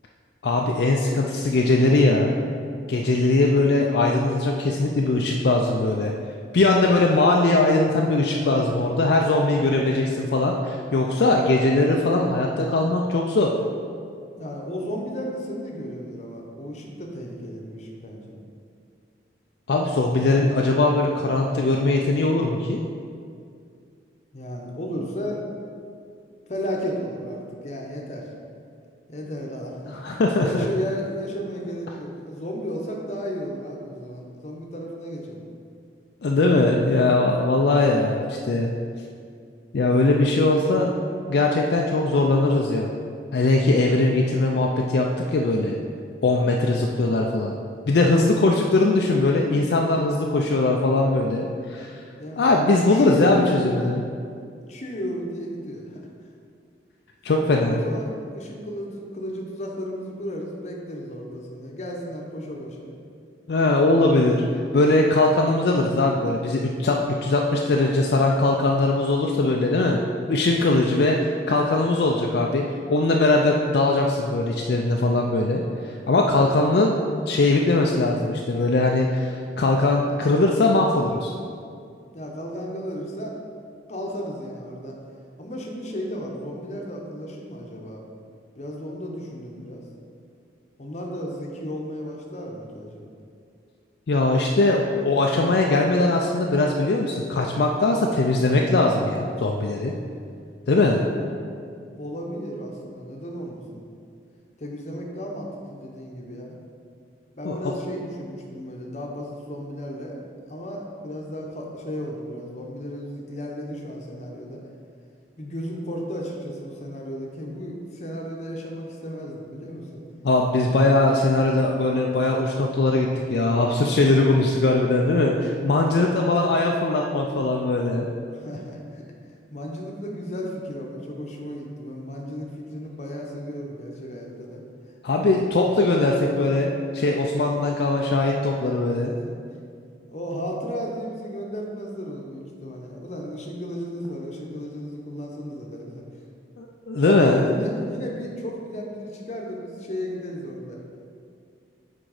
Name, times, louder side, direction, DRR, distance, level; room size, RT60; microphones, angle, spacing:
voice 1, 0.4-2.3 2.9-6.1 6.5-13.5 19.7-22.8 29.9-30.6 36.2-38.7 39.7-40.9 41.3-42.9 43.3-45.8 46.2-47.5 47.9-52.0 52.4-54.0 57.2-57.8 63.5-64.4 64.7-70.0 70.3-72.6 72.9-76.9 77.3-81.3 94.1-99.9 100.7-101.0 107.4-107.7 120.2-128.1 135.0-139.1 146.6-147.4, left 2 dB, 60° left, 0 dB, 0.4 m, -20 dB
voice 2, 14.4-18.2 24.3-25.4 26.5-28.3 29.1-30.0 30.4-35.4 52.2-54.0 54.7-56.0 57.3-62.9 82.1-83.4 83.9-85.0 85.4-88.0 88.6-89.8 90.8-93.1 100.7-101.3 102.0-103.8 104.6-106.6 107.4-110.2 110.5-114.6 115.4-120.0 126.0-126.2 128.3-129.0 129.5-134.6 139.3-139.4 140.1-146.0 147.0-150.8, equal, 40° left, 0 dB, 0.8 m, -34 dB
6.2 x 4.5 x 4.8 m, 2.3 s
head